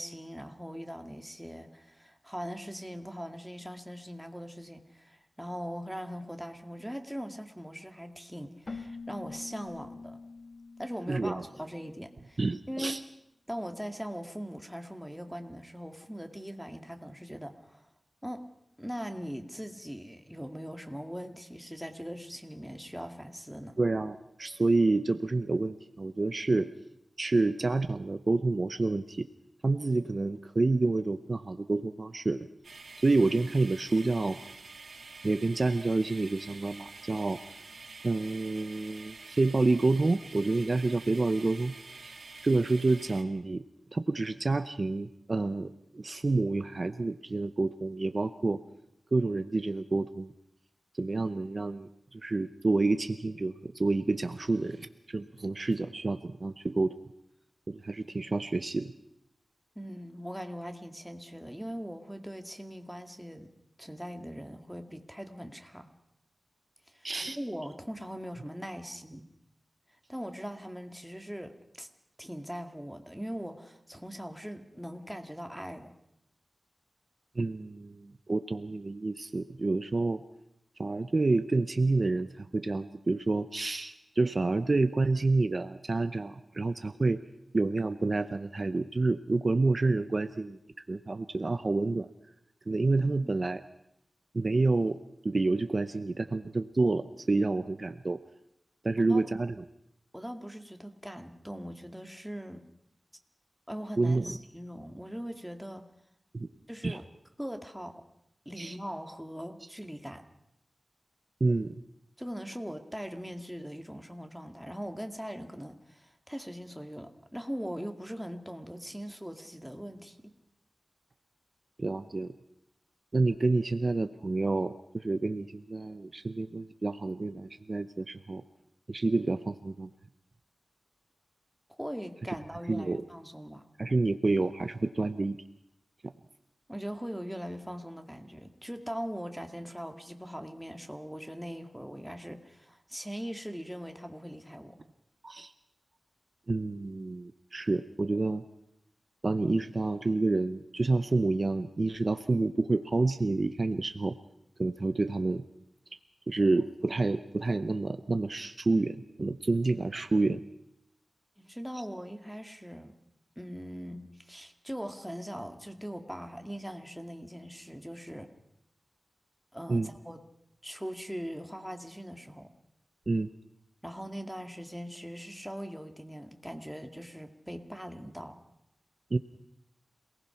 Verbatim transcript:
心，然后遇到那些好玩的事情、不好玩的事情、伤心的事情、难过的事情，然后让人很火大什么，我觉得这种相处模式还挺让我向往的，但是我没有办法做到这一点，因为当我在向我父母传输某一个观点的时候，我父母的第一反应他可能是觉得，嗯，那你自己有没有什么问题是在这个事情里面需要反思的呢？对啊，所以这不是你的问题啊，我觉得是是家长的沟通模式的问题，他们自己可能可以用一种更好的沟通方式。所以我之前看一本书叫，也跟家庭教育心理学相关吧，叫嗯非暴力沟通，我觉得应该是叫非暴力沟通。这本书就是讲你，它不只是家庭，呃，父母与孩子之间的沟通，也包括各种人际之间的沟通，怎么样能让就是作为一个倾听者和作为一个讲述的人，这种不同的视角需要怎么样去沟通，我觉得还是挺需要学习的。嗯，我感觉我还挺欠缺的，因为我会对亲密关系存在里的人会比态度很差，因为我通常会没有什么耐心，但我知道他们其实是挺在乎我的，因为我从小我是能感觉到爱的。嗯，我懂你的意思。有的时候反而对更亲近的人才会这样子，比如说，就是反而对关心你的家长，然后才会有那样不耐烦的态度。就是如果陌生人关心你，你可能反而会觉得啊好温暖，可能因为他们本来没有理由去关心你，但他们这么做了，所以让我很感动。但是如果家长我倒不是觉得感动，我觉得是，哎，我很难温暖，形容，我就会觉得，就是客套、礼貌和距离感，嗯，这可能是我戴着面具的一种生活状态。然后我跟家里人可能太随心所欲了，然后我又不是很懂得倾诉我自己的问题。了解了。那你跟你现在的朋友，就是跟你现在身边关系比较好的那个男生在一起的时候，你是一个比较放松的状态，会感到越来越放松吧。还是你会有，还是会端着一点这样？我觉得会有越来越放松的感觉。就是当我展现出来我脾气不好的一面的时候，我觉得那一会儿我应该是潜意识里认为他不会离开我。嗯，是，我觉得，当你意识到这一个人就像父母一样，你意识到父母不会抛弃你、离开你的时候，可能才会对他们，就是不太不太那么那么疏远，那么尊敬而疏远。你知道我一开始，嗯，就我很小就对我爸印象很深的一件事，就是，呃，在嗯我出去画画集训的时候。嗯然后那段时间其实是稍微有一点点感觉，就是被霸凌到。嗯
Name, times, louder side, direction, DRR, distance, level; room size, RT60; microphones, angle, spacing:
voice 1, 0.0-10.2 10.8-12.4 12.7-13.0 13.5-17.8 18.2-18.4 18.8-23.8 59.8-63.5 63.8-65.9 66.9-69.3 70.1-71.9 72.2-75.9 93.2-93.3 99.0-99.2 100.1-102.6 103.7-105.9 106.7-107.0 107.4-108.0 108.5-110.2 112.2-120.3 131.7-133.6 136.7-144.8 161.4-162.9 163.4-168.3 169.5-170.2 170.6-172.5 173.8-178.4, equal, ahead, 5 dB, 2.1 m, -41 dB
Keyboard (musical), 8.6-12.3, left 4 dB, 45° left, 1.7 m, -45 dB
voice 2, 11.1-11.4 12.4-13.0 23.8-26.7 27.2-29.3 29.6-32.5 33.0-34.4 35.2-37.4 38.0-41.7 42.4-43.6 43.9-48.6 49.1-50.3 51.0-56.9 57.7-58.9 67.0-67.4 77.4-80.2 80.8-87.2 87.5-90.6 90.9-92.1 92.7-93.6 94.3-95.0 95.2-98.2 98.8-99.5 104.0-104.3 106.3-106.5 106.8-107.0 108.6-108.8 111.4-111.8 121.8-122.3 123.1-128.4 128.9-129.9 132.7-133.0 133.8-135.4 145.2-145.5 146.5-148.4 149.2-154.2 154.6-155.4 156.3-160.4 169.7-169.9 173.1-173.3 179.1-179.2, right 3 dB, 50° right, 10 dB, 0.8 m, -28 dB
sound 1, 32.6-43.2, right 3 dB, 80° right, 2.8 m, -48 dB
27.0 x 19.0 x 5.9 m, 0.80 s
wide cardioid pair, 80°, 0 cm